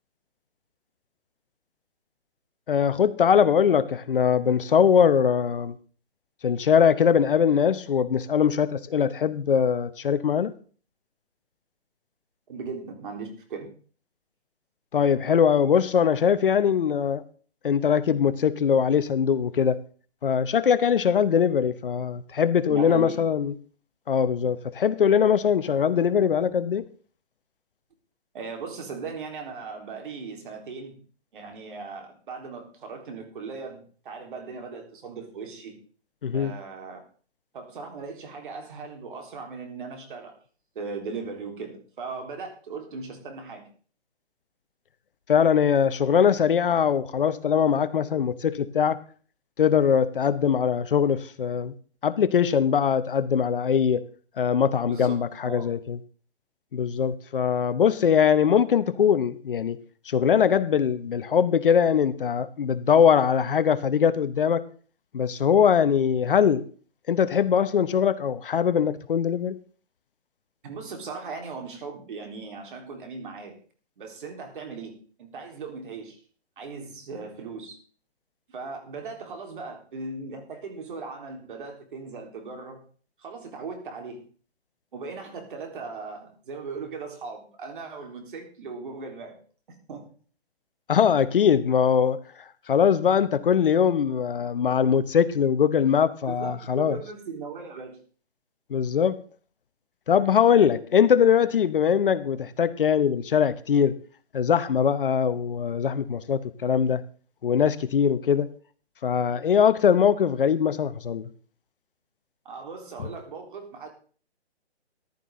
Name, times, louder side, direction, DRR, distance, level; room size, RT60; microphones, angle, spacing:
voice 1, 2.7-5.7 6.4-10.5 14.9-17.2 17.6-19.8 20.2-23.5 24.1-26.8 36.2-36.5 45.3-49.0 49.6-51.7 52.0-54.0 54.4-56.0 56.7-59.8 60.1-64.6 65.1-66.6 67.1-69.6 90.9-92.2 92.7-97.0 98.7-99.2 100.1-103.9 104.3-107.0 107.4-108.5 109.0-111.3, left 7 dB, 55° left, 14 dB, 0.9 m, -21 dB
voice 2, 12.5-13.7 22.7-23.2 28.3-31.0 31.3-35.8 36.3-37.0 37.5-40.3 40.8-43.6 54.9-55.7 70.6-73.5 74.0-76.2 76.6-77.8 78.5-82.8 83.2-84.2 84.9-89.4 89.9-90.1 96.3-98.0 112.5-113.9, right 4 dB, 50° right, 3 dB, 3.8 m, -38 dB
14.5 x 11.0 x 3.8 m, 0.42 s
hypercardioid pair, 160°, 33 cm